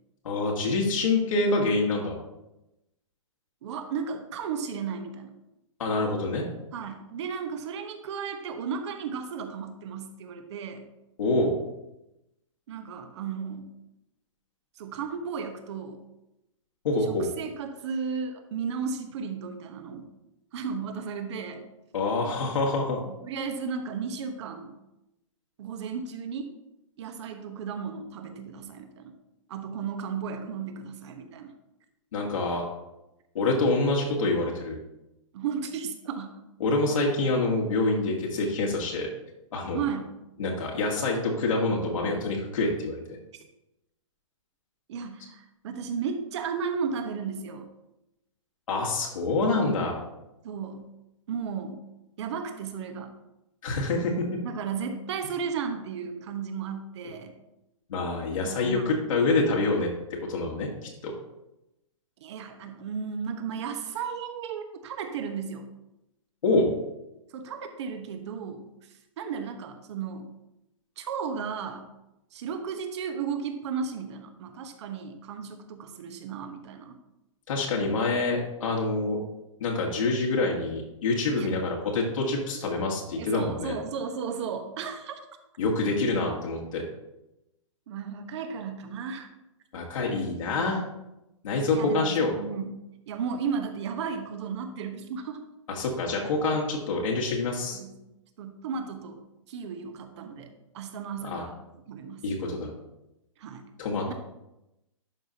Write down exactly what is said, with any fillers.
ああ、自律神経が原因なんだ。わ、なんか、かもしれないみたいな。あ、なるほどね。はい。で、なんかそれに加えてお腹にガスが溜まってますって言われて、おお。なんか、あの、そう、漢方薬とほほほ。食生活見直しプリントみたいなのをあの渡されて、あとりあえずなんかにしゅうかん午前中に野菜と果物を食べてくださいみたいな。あとこの漢方薬飲んでくださいみたいな。あ、なんか、俺と同じこと言われてる。本当ですか？俺も最近あの、病院で血液検査して、あの、はい。なんか野菜と果物と豆をとにかく食えって言われて。いや、私めっちゃ甘いもの食べるんですよ。あ、そうなんだ。そう。もう、やばくてそれが。だから絶対それじゃんっていう感じもあって、まあ、野菜を食った上で食べようねってことなのね、きっと。いや、あうん、なんかまあ野菜食べてるんですよ。おお。そう、食べてるけど、なんだろう、なんかその、腸が四六時中動きっぱなしみたいな。まあ確かに間食とかするしな、みたいな。確かに前、あの、なんかじゅうじぐらいに YouTube 見ながらポテトチップス食べますって言ってたもんね。そうそうそうそう。よくできるなって思って。まあ若いからかな。若い、いいな。内臓交換しよう。うん、いやもう今だってやばいことになってる。あ、そっか。じゃあ交換ちょっと遠慮しておきます。ちょっとトマトとキウイを買ったので、明日の朝から食べます。いいことだ。はい。トマト。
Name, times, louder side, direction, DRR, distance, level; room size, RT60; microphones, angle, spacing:
voice 1, 0.2-2.2 5.8-6.4 11.2-11.5 16.8-17.3 21.9-23.0 32.1-32.6 33.3-34.8 36.6-39.1 39.5-39.8 40.4-43.0 48.7-50.0 53.6-54.4 57.9-59.9 60.3-60.7 61.0-61.1 66.4-66.7 77.5-79.2 79.6-83.8 85.6-86.8 89.7-90.8 91.4-92.3 95.7-97.8 101.2-101.5 102.2-102.7 103.8-104.1, left 3 dB, 75° left, -2 dB, 1.8 m, -26 dB
voice 2, 3.6-5.3 6.7-10.8 12.7-13.7 14.8-16.0 17.1-20.1 20.5-21.6 23.1-24.8 25.6-26.5 27.0-29.1 29.5-31.5 35.3-36.4 39.7-40.1 43.3-43.4 44.9-47.7 50.4-50.8 51.3-51.8 52.2-53.1 54.4-57.3 58.4-59.0 62.2-65.7 67.3-68.7 69.2-70.3 71.0-71.9 72.3-77.0 81.3-81.6 83.2-85.2 87.9-89.3 91.7-92.7 93.1-95.4 96.5-96.6 97.7-97.9 98.4-99.2 99.5-101.6 101.9-102.2 103.4-103.6 104.1-104.2, right 6 dB, 55° right, 6 dB, 1.2 m, -34 dB
11.5 x 5.1 x 2.9 m, 0.92 s
hypercardioid pair, 130°, 17 cm